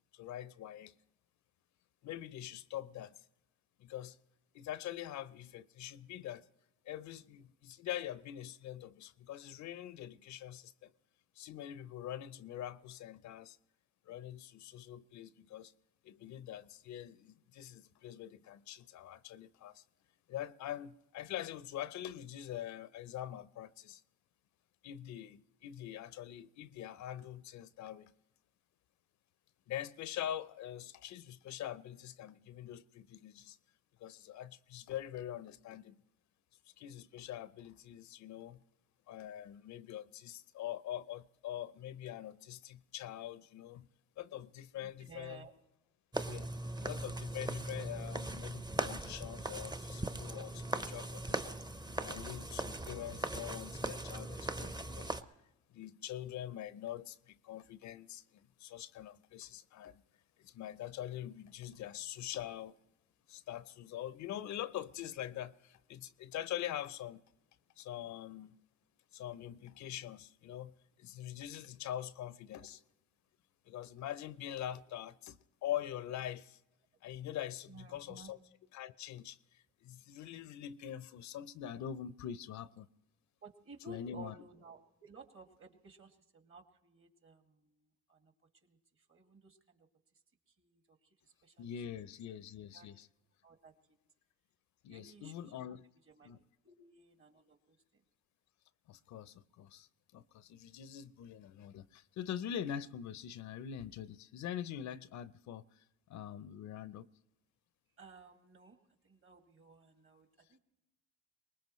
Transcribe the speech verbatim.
to write WAEC. Maybe they should stop that because it actually have effect. It should be that every it's either you have been a student of a school because it's ruining the education system. You see many people running to miracle centers, running to social place because they believe that yes, this is the place where they can cheat and actually pass. That and I feel like it would actually reduce uh, exam malpractice if they if they actually if they handle things that way. Then special uh, kids with special abilities can be given those privileges because it's actually it's very very understandable. Kids with special abilities, you know, um, maybe autist or, or, or, or maybe an autistic child, you know, lot of different different yeah, lot of different different uh, medical conditions or physical or spiritual conditions can lead to parents not wanting their child exposed because the children might not be confident in such kind of places and it might actually reduce their social status or you know a lot of things like that. It it actually have some some some implications, you know, it reduces the child's confidence because imagine being laughed at all your life and you know that it's because of something you can't change. It's really, really painful. Something that I don't even pray to happen But to even anyone. although now a lot of education system now create um, an opportunity for even those kind of autistic kids or kids with special Yes, needs, yes, yes, yes. all that kids, Yes. any Even issues with the on individual might be bullying and all of those things. of course, of course. Of course. It reduces bullying and all that. So it was really a nice conversation. I really enjoyed it. Is there anything you'd like to add before um we round up? Um, no, I think that will be all, and I would, I think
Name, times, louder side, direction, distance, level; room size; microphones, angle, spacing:
voice 1, 0.1-0.9 2.0-3.1 3.8-4.2 4.5-6.4 6.8-10.9 11.4-13.6 14.1-15.7 16.0-19.8 20.3-24.0 24.8-28.1 29.7-33.6 34.0-36.0 36.7-38.6 39.1-43.9 44.2-45.5 46.3-46.5 46.8-51.6 52.0-55.1 55.7-60.0 60.4-62.7 63.3-67.2 67.8-68.5 69.1-72.8 73.7-76.6 77.0-78.4 78.7-82.9 83.9-84.4 91.6-93.1 94.8-95.8 96.2-96.4 98.9-107.1, left 11 dB, 60° left, 0.6 m, -44 dB
voice 2, 44.8-45.5 77.7-78.3 83.4-87.7 88.1-88.3 88.6-88.8 89.1-89.9 90.6-91.0 91.4-91.6 92.7-92.9 93.4-93.8 94.9-95.3 96.1-96.3 96.6-98.0 108.0-108.8 109.0-110.6, right 3 dB, 40° right, 2.1 m, -55 dB
sound 1, 46.1-55.2, right 1 dB, 15° right, 0.8 m, -39 dB
23.5 x 20.0 x 3.1 m
supercardioid pair, 70°, 32 cm